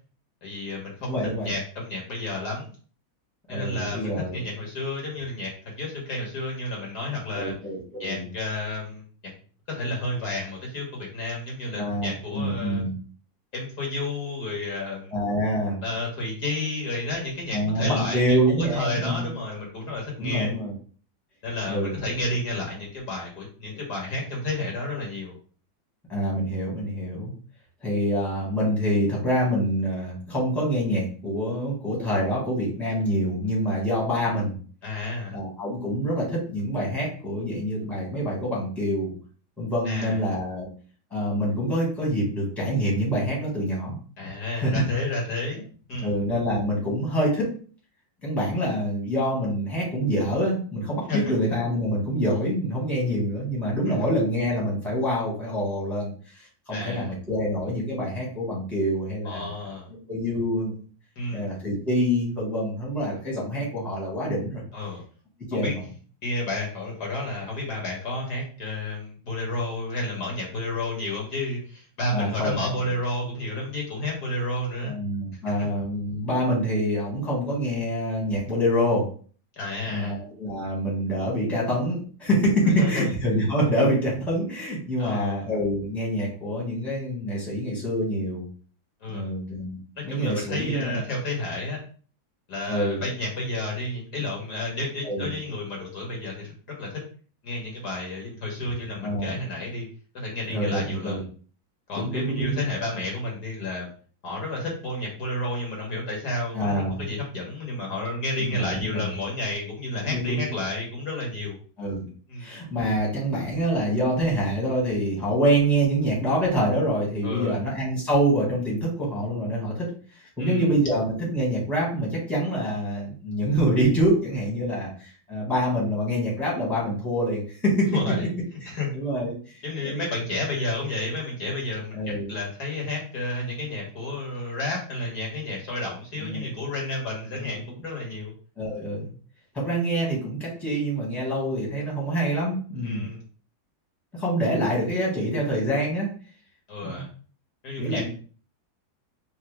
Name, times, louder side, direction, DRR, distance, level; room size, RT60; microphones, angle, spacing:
voice 1, 0.4-2.7 3.5-7.5 8.0-9.0 9.7-12.8 13.5-15.1 15.8-20.5 21.4-25.3 34.8-35.3 39.8-40.2 44.2-45.6 45.9-46.1 51.1-51.3 53.9-54.0 56.7-57.1 59.2-59.9 61.2-61.5 64.7-65.0 65.5-65.7 66.2-74.9 75.6-75.7 79.6-80.1 82.8-83.1 85.0-85.3 89.0-89.3 90.0-91.8 92.5-96.5 96.8-96.9 97.4-99.9 100.1-101.2 101.9-103.9 104.2-111.6 112.3-112.5 117.2-117.6 120.4-120.6 127.9-128.3 128.6-128.9 129.6-132.0 132.3-138.3 142.8-143.2 146.7-147.1 147.6-148.1, left 2 dB, 55° left, -2 dB, 1.6 m, -31 dB
voice 2, 1.0-1.5 3.5-4.4 7.3-8.3 11.7-13.0 15.1-15.8 17.5-19.3 20.2-20.7 21.7-22.0 23.7-23.8 26.1-27.3 27.8-34.6 35.3-39.1 39.6-40.7 41.1-44.0 44.6-44.8 46.0-47.5 48.2-59.5 59.9-60.8 61.3-64.6 65.5-65.8 72.1-72.8 74.8-79.1 79.9-88.5 89.1-89.8 90.0-91.0 92.7-93.0 95.0-95.3 99.0-99.4 100.5-101.2 101.9-102.6 106.5-107.0 108.4-109.2 110.0-110.5 111.8-112.1 112.4-128.1 128.6-130.0 131.9-132.3 136.2-136.5 137.3-137.5 138.6-139.1 139.5-143.1 144.1-146.1 146.8-147.1 147.8-148.1, equal, ahead, -4 dB, 1.6 m, -26 dB
4.8 x 2.8 x 3.4 m, 0.42 s
omnidirectional pair, 2.2 m